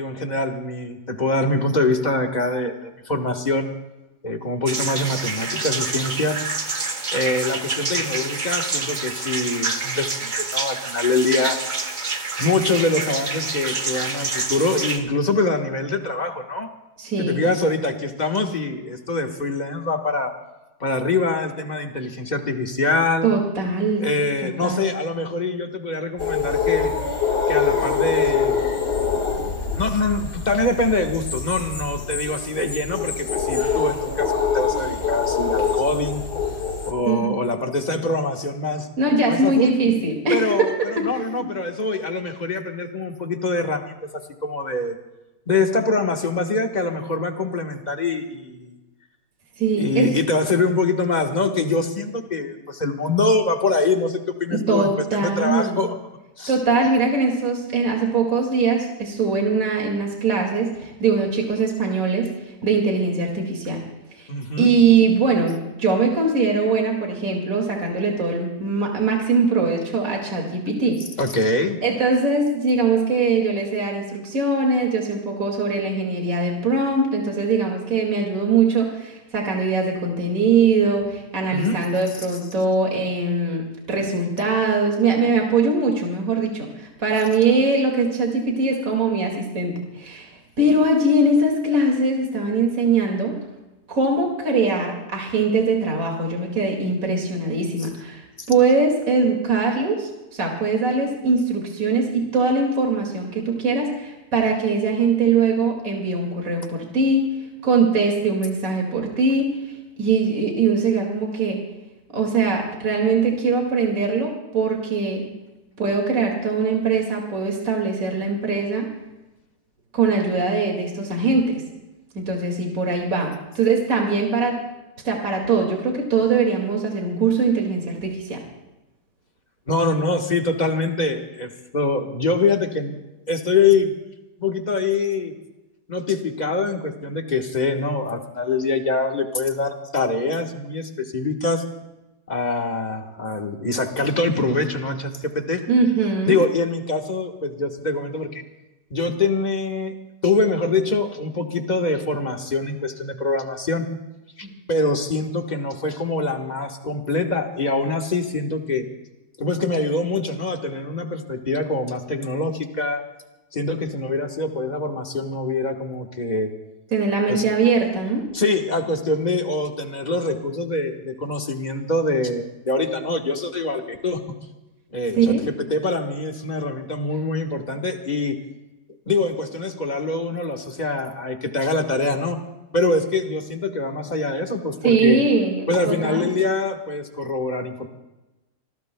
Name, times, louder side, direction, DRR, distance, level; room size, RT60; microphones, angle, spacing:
voice 1, 0.0-3.7 4.2-6.4 7.1-11.6 12.4-16.7 17.2-20.3 20.8-23.3 24.0-26.9 27.5-28.6 29.7-36.2 36.9-38.9 39.3-39.7 40.3-43.9 44.4-44.9 45.5-48.7 49.7-55.9 56.4-56.6 64.3-64.7 71.2-71.8 81.5-81.8 97.8-97.9 129.7-133.0 133.3-133.9 134.4-135.3 135.9-141.6 142.3-145.6 146.3-148.4 148.9-149.9 150.2-153.8 154.4-158.9 159.4-163.0 163.5-166.5 167.3-167.4 168.3-174.2 174.9-175.3 175.7-178.4 179.1-182.4 182.7-185.2 185.7-187.9, left 3 dB, 30° left, 4 dB, 1.4 m, -24 dB
sound 1, 4.7-15.0, right 3 dB, 30° right, 1.2 m, -27 dB
voice 2, 17.0-17.5 23.2-24.1 24.4-24.8 37.1-37.4 39.0-41.5 49.6-50.1 54.5-55.8 56.5-62.3 62.6-63.8 64.2-64.3 64.6-71.0 71.8-83.6 83.9-90.3 90.6-93.4 93.9-98.2 98.5-107.3 107.6-109.5 110.0-111.6 112.1-115.3 115.8-118.9 119.9-121.6 122.1-124.6 125.0-128.4 145.7-146.4 154.4-154.5 166.9-168.3 175.2-175.4 184.8-186.3, right 3 dB, 55° right, 0 dB, 2.7 m, -21 dB
sound 2, 26.2-36.9, left 6 dB, 85° left, 2.5 m, -24 dB
28.0 x 20.0 x 2.3 m, 1.0 s
omnidirectional pair, 1.7 m